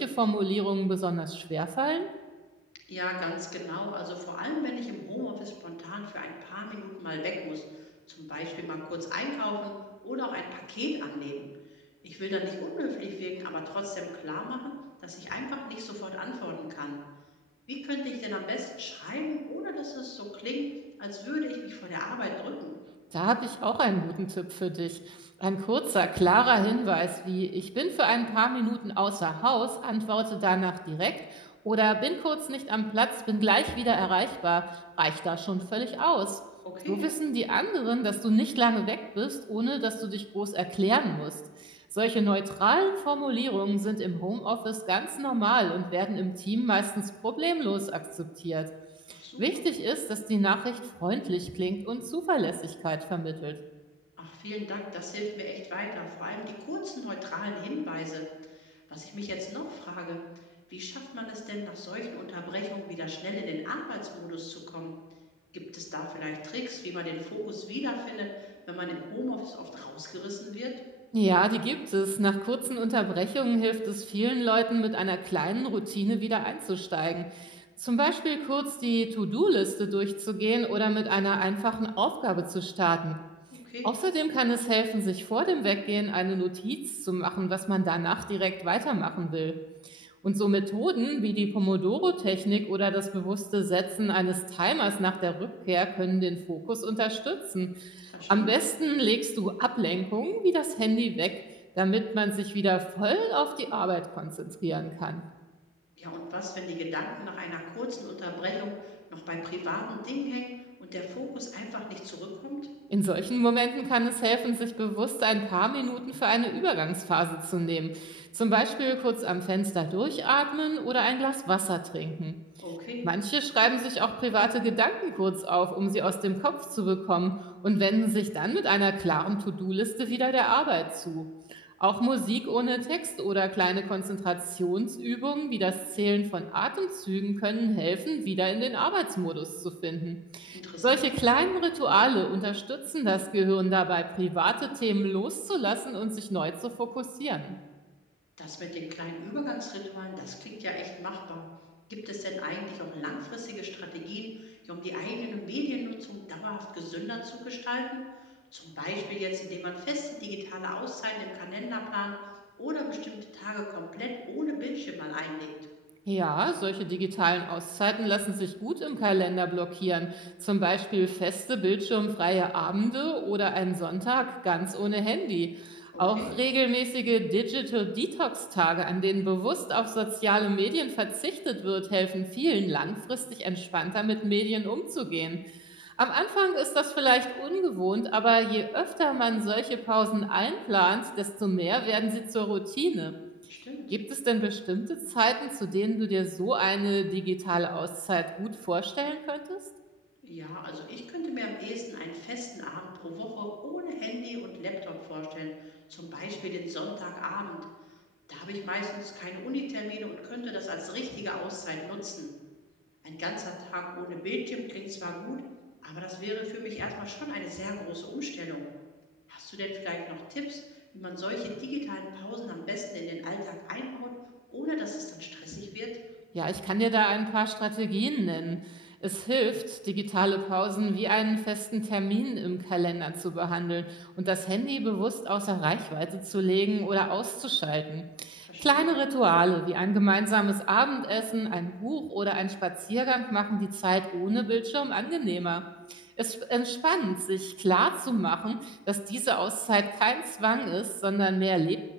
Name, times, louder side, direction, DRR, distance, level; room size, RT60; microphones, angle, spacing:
voice 1, 0.0-2.1 23.1-34.7 35.0-36.4 36.9-41.4 41.6-48.7 49.1-53.5 71.1-83.2 83.8-89.6 89.8-101.3 101.8-105.2 112.9-122.3 123.0-147.6 166.1-193.1 193.9-199.6 226.3-245.6 245.9-251.8, right 3 dB, 25° right, 10 dB, 0.4 m, -28 dB
voice 2, 2.9-9.7 10.0-11.5 11.7-14.7 15.0-17.0 17.7-20.7 21.0-22.8 36.6-37.1 49.1-49.6 54.2-60.2 60.7-64.9 65.5-70.7 83.5-83.9 98.1-98.5 106.0-112.6 122.6-123.0 140.5-141.1 148.4-151.4 151.9-162.3 162.6-165.5 175.9-176.3 193.5-193.9 200.2-207.9 208.3-212.3 213.0-215.4 215.8-218.6 219.3-224.1 224.5-225.9 238.4-238.8, left 1 dB, 70° left, 1 dB, 2.1 m, -36 dB
9.0 x 6.7 x 8.0 m, 1.3 s
head